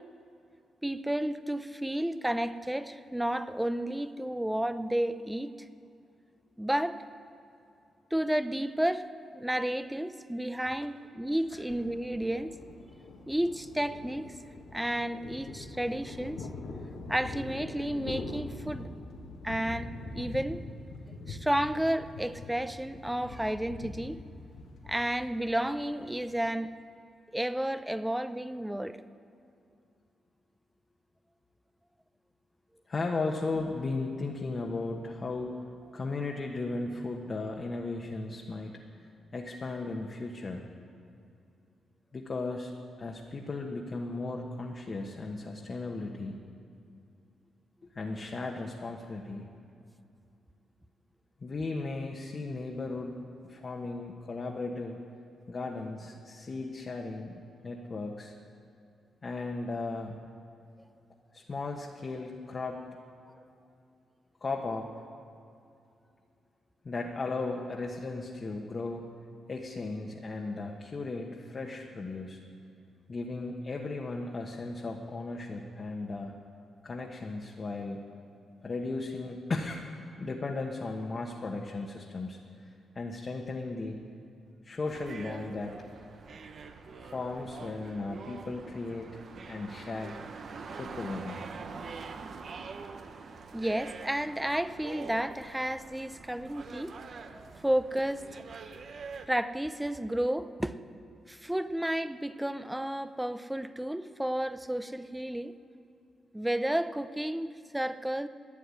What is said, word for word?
people to feel connected not only to what they eat, but to the deeper narratives behind each ingredient, each techniques, and each traditions, ultimately making food an even stronger expression of identity and belonging is an ever evolving world. I have also been thinking about how community driven food uh, innovations might expand in future because as people become more conscious and sustainability and shared responsibility, we may see neighborhood farming, collaborative gardens, seed sharing networks, and uh, small scale crop crop up that allow residents to grow, exchange, and uh, curate fresh produce, giving everyone a sense of ownership and uh, connections while reducing dependence on mass production systems and strengthening the social bond that forms when uh, people create and share food together. Yes, and I feel that as this community focused practices grow, food might become a powerful tool for social healing, whether cooking circles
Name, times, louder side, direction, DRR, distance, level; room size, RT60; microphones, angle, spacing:
voice 1, 0.8-5.5 6.6-7.0 8.1-9.1 9.3-12.5 13.3-14.2 14.7-16.5 17.1-18.9 19.4-19.9 20.1-20.6 21.3-24.2 24.8-26.7 27.3-29.0 93.5-98.2 99.3-100.7 101.3-105.5 106.3-108.3, right 1 dB, 5° right, 12 dB, 0.7 m, -31 dB
Thunder, 11.7-26.5, left 3 dB, 80° left, 1.6 m, -43 dB
voice 2, 32.9-35.5 35.9-38.7 39.3-40.7 42.1-42.7 43.0-46.4 47.9-49.5 51.4-53.2 53.4-55.0 55.5-57.3 57.6-58.3 59.2-60.2 61.3-62.8 64.4-64.9 66.8-69.1 69.5-72.4 73.1-76.3 76.8-78.0 78.6-79.8 80.2-84.0 84.6-85.8 87.0-89.2 89.5-90.2 90.7-91.4, left 3 dB, 45° left, 0 dB, 1.3 m, -36 dB
sound 1, 84.9-99.3, right 5 dB, 60° right, 0.9 m, -45 dB
12.0 x 8.3 x 9.7 m, 2.6 s
supercardioid pair, 60°, 0 cm